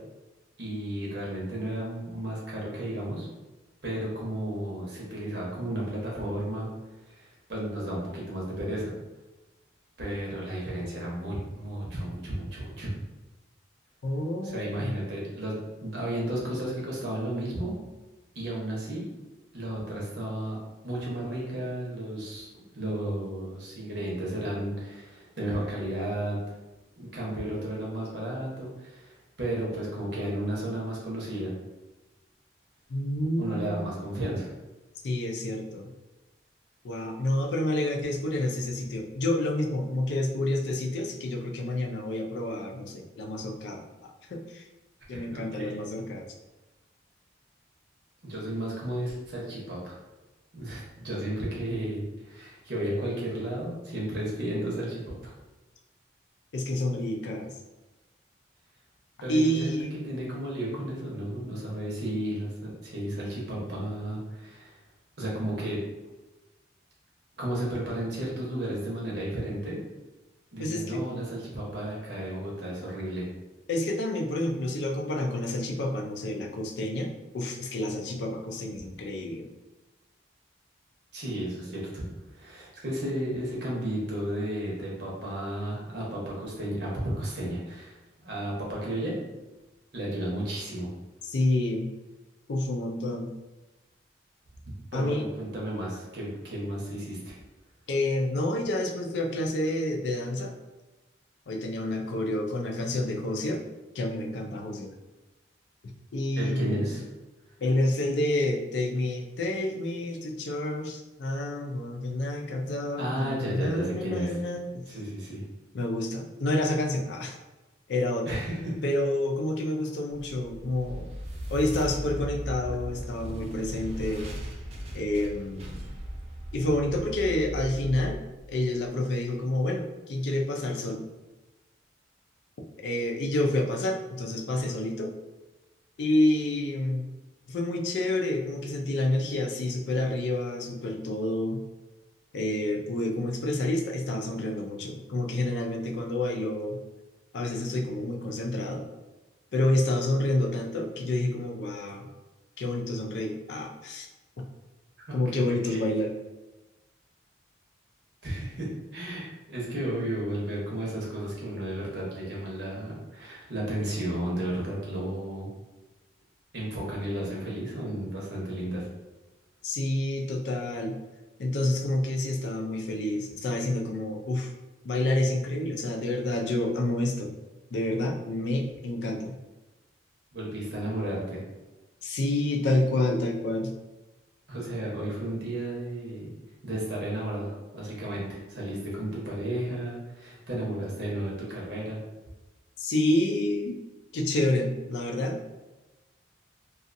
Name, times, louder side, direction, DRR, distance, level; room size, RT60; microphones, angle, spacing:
voice 1, 0.6-3.3 3.8-6.7 7.1-8.9 10.0-12.9 14.4-17.8 18.3-19.1 19.5-20.6 20.8-22.5 22.7-26.4 27.0-31.5 33.4-34.5 45.1-45.7 48.2-50.0 50.5-55.3 59.2-59.8 60.0-64.8 65.2-65.8 67.4-69.8 70.5-73.2 81.1-89.1 89.9-90.9 94.6-97.4 106.4-107.0 113.0-114.4 114.9-115.4 118.3-118.7 155.0-155.9 158.2-165.5 166.5-168.9 180.3-181.4 184.5-186.3 186.6-192.0, right 1 dB, 65° right, -4 dB, 0.9 m, -33 dB
voice 2, 14.0-14.9 32.9-33.8 35.0-35.9 36.8-44.6 45.1-46.3 56.5-57.5 59.3-60.0 70.6-71.0 73.7-79.5 91.2-91.9 92.5-93.3 94.9-95.2 97.9-100.5 101.5-103.6 103.9-104.9 106.1-106.9 107.6-114.8 115.7-117.4 117.9-118.4 118.8-121.1 121.5-124.3 124.9-125.8 126.5-128.2 128.5-131.0 132.8-135.1 136.0-137.1 137.5-141.6 142.3-146.8 147.3-148.8 149.5-152.1 152.6-154.1 155.1-156.1 169.6-171.0 171.4-174.5 174.8-177.4 177.7-179.3 182.0-183.7 192.8-193.8 194.1-195.4, left 1 dB, 70° left, 1 dB, 0.4 m, -29 dB
sound 1, 120.1-129.3, equal, 35° right, 0.3 m, -38 dB
2.5 x 2.4 x 2.5 m, 1.1 s
head